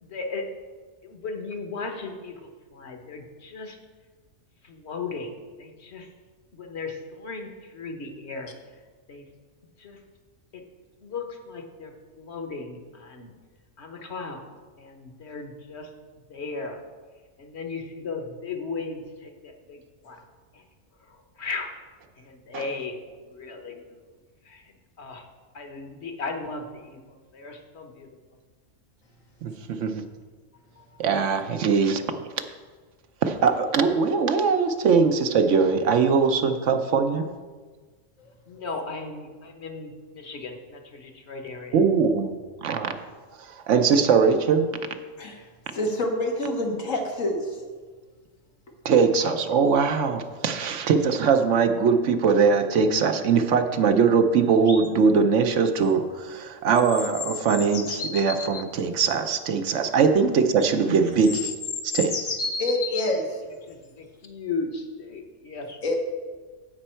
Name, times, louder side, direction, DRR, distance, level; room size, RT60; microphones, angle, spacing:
voice 1, 0.0-0.5 1.0-3.8 4.6-6.1 6.5-8.5 9.1-9.3 9.8-10.0 10.5-10.6 11.0-13.3 13.8-14.5 14.8-15.9 16.3-16.8 17.4-20.2 20.5-20.6 21.0-21.7 22.2-24.1 24.4-25.3 25.5-28.1 38.5-41.8 63.6-65.8, left 4 dB, 60° left, 4 dB, 1.4 m, -36 dB
voice 2, 29.4-30.0 31.0-32.0 33.2-37.3 41.7-42.3 42.6-43.0 43.7-44.7 48.8-61.5 61.9-62.3, right 5 dB, 70° right, 7 dB, 1.1 m, -21 dB
voice 3, 45.7-47.7 62.6-63.4 65.8-66.0, left 1 dB, 85° left, 1 dB, 1.8 m, -27 dB
sound 1, 54.7-54.9 56.8-58.7 60.6-60.7 61.1-63.1 64.2-64.3, left 4 dB, 35° left, 0.6 m, -32 dB
15.0 x 5.4 x 4.4 m, 1.4 s
omnidirectional pair, 1.3 m